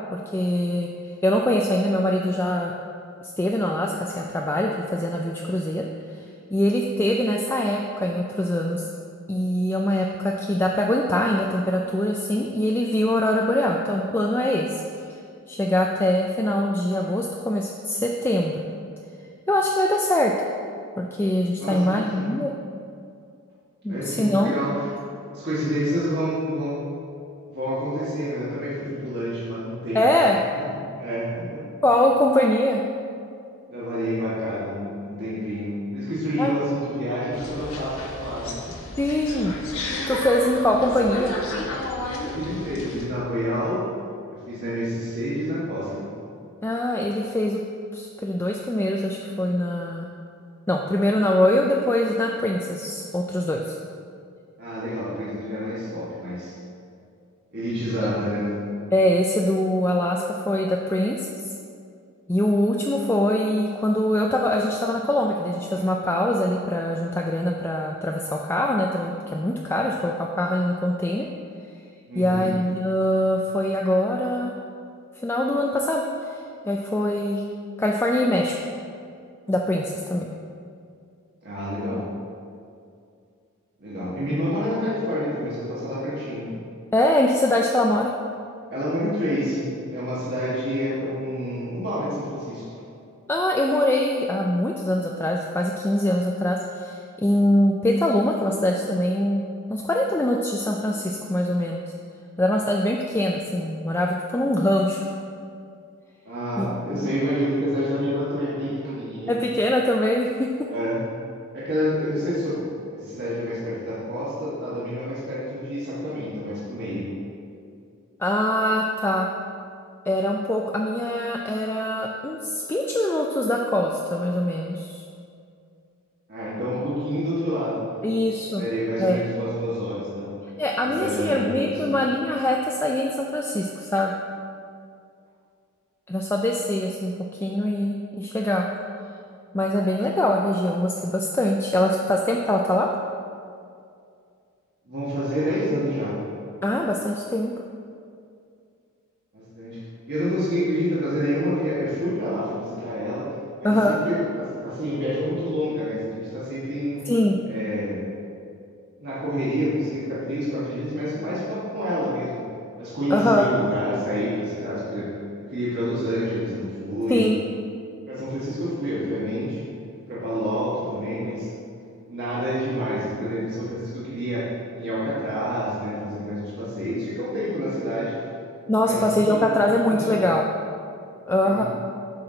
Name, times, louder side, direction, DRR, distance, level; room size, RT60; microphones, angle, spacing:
voice 1, 0.1-0.9 1.2-2.7 3.4-5.8 6.5-8.9 9.3-14.8 15.5-18.6 19.5-20.3 21.0-22.5 23.8-24.5 29.9-30.4 31.8-32.8 36.4-36.5 39.0-41.4 46.6-47.6 47.9-50.1 50.7-53.8 58.9-61.3 62.3-71.3 72.1-74.5 75.2-76.4 76.7-77.4 77.8-78.6 79.5-80.3 86.9-88.1 93.3-99.4 99.7-101.8 102.4-105.0 106.6-107.1 109.3-110.5 118.2-119.3 120.1-125.0 128.0-128.6 129.0-129.2 130.6-134.1 136.1-137.1 137.4-138.7 139.5-142.9 146.6-147.5 153.6-154.0 157.1-157.4 163.1-163.5 167.1-167.4 178.7-180.5 181.3-181.6, left 1 dB, 10° left, 0 dB, 0.3 m, -23 dB
voice 2, 21.6-22.3 23.9-24.9 25.3-26.8 27.5-30.1 30.7-31.6 33.7-38.6 42.2-43.9 44.3-46.1 54.6-56.5 57.5-58.5 65.7-65.8 72.1-72.5 81.4-82.1 83.8-86.6 88.7-92.8 106.2-109.4 110.7-111.1 111.5-117.1 126.3-127.9 128.5-130.3 130.8-131.8 144.8-146.2 149.3-153.3 153.6-157.1 157.5-158.1 159.0-162.5 162.8-165.1 165.4-167.3 168.1-169.6 170.1-171.5 172.1-178.2 178.8-180.2 181.4-181.6, equal, 50° right, -9 dB, 1.4 m, -28 dB
sound 1, 37.3-43.1, left 2 dB, 75° left, 1.2 m, -32 dB
8.4 x 5.9 x 3.9 m, 2.4 s
head